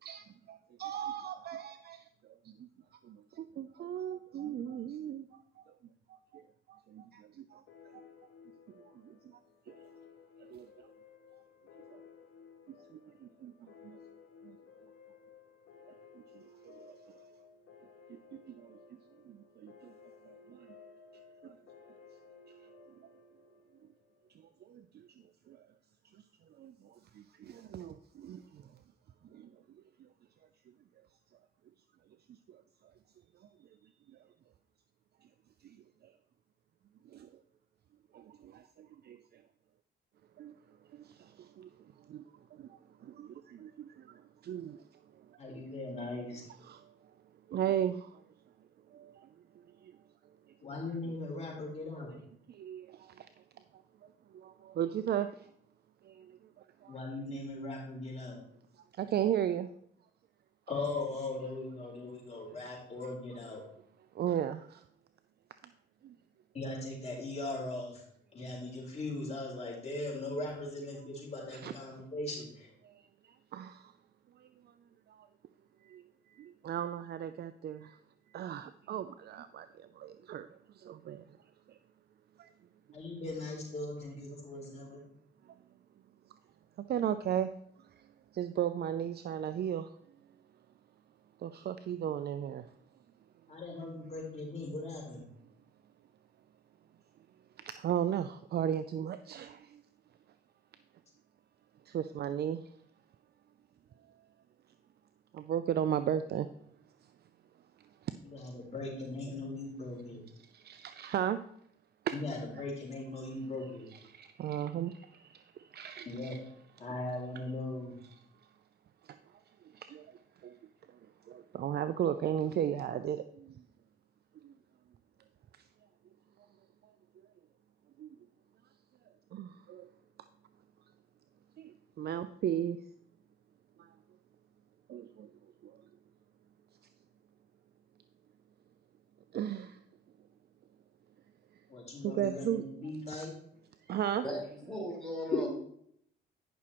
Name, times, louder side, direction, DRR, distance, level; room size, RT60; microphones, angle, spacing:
voice 1, 0.0-2.1 2.4-2.7 3.0-5.6 6.1-6.4 6.7-7.6 7.9-8.0 8.9-9.2 9.7-9.8 10.4-10.9 11.9-12.0 12.7-14.0 14.4-14.6 16.3-17.0 18.1-18.8 19.2-19.9 20.3-20.7 21.4-21.6 24.4-25.1 25.5-25.7 26.6-28.7 29.3-29.5 30.0-30.1 32.5-32.6 34.1-34.2 35.6-35.8 36.0-36.1 37.1-37.3 38.1-39.4 40.4-40.6 40.9-41.7 42.1-42.2 42.5-44.9 45.3-45.4 46.6-46.8 47.5-48.2 48.9-49.3 49.8-50.0 52.5-53.3 54.0-55.5 56.0-56.4 56.8-56.9 58.9-59.7 64.1-64.8 66.0-66.2 71.5-71.7 72.8-73.9 74.4-74.5 75.1-75.3 75.8-78.0 78.3-81.4 81.7-81.8 82.4-82.5 86.8-87.5 88.0-88.1 88.3-89.9 91.4-92.7 97.6-99.8 101.9-102.7 105.3-106.5 108.0-108.1 110.4-111.4 112.1-112.2 113.9-116.4 119.0-119.2 119.7-120.6 120.9-121.0 121.3-123.6 124.4-124.5 125.6-125.7 128.0-128.1 129.3-129.9 131.6-132.8 133.8-133.9 134.9-135.3 135.6-135.8 139.3-139.8 142.0-142.6 143.8-144.2, right 10 dB, 55° right, 11 dB, 0.5 m, -37 dB
sound 1, 7.7-24.8, left 5 dB, 70° left, 1.8 m, -57 dB
voice 2, 45.4-46.4 50.6-52.1 56.9-58.4 60.7-63.6 66.5-68.0 68.3-72.7 82.9-85.0 93.5-95.3 108.2-110.2 112.1-113.9 116.0-116.3 116.8-118.0 141.7-143.3 145.3-145.4, left 2 dB, 30° left, -3 dB, 4.5 m, -39 dB
voice 3, 144.2-145.5, equal, 5° left, -2 dB, 3.7 m, -37 dB
10.0 x 6.1 x 4.3 m, 0.68 s
cardioid pair, 90°, 20 cm